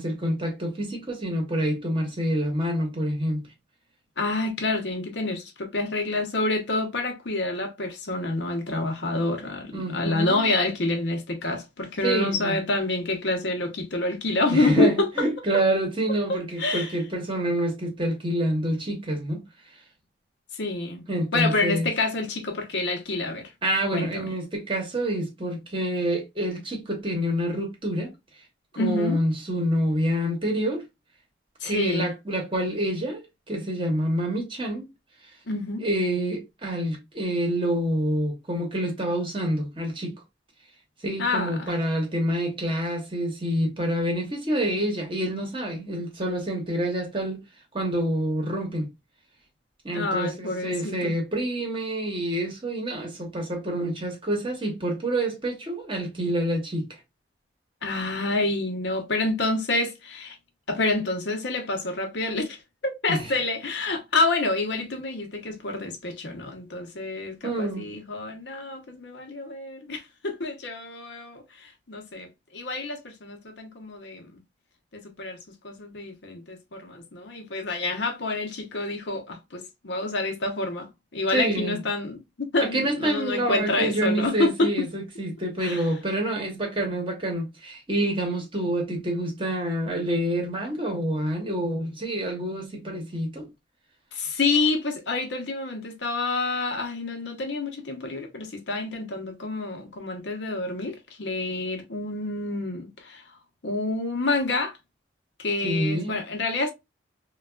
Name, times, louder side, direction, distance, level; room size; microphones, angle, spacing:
voice 1, 0.0-3.5 9.7-10.5 12.0-12.6 14.5-19.4 21.1-21.9 23.6-28.1 28.7-30.8 31.6-34.8 35.8-40.1 41.0-47.4 47.7-48.9 49.8-56.9 63.1-63.3 67.4-67.9 81.3-81.8 82.6-93.5 105.6-106.1, right 1 dB, 25° right, 0.9 m, -27 dB
voice 2, 4.2-15.3 16.6-16.9 20.6-21.0 21.3-23.5 23.9-24.2 28.8-29.2 31.6-32.1 35.5-35.9 41.2-41.8 49.9-51.1 57.8-60.4 60.7-62.6 62.8-74.3 74.9-75.4 75.6-84.7 85.6-85.9 94.1-103.2 103.6-104.7 105.4-106.7, left 2 dB, 70° left, 0.8 m, -28 dB
3.4 x 2.3 x 2.2 m
head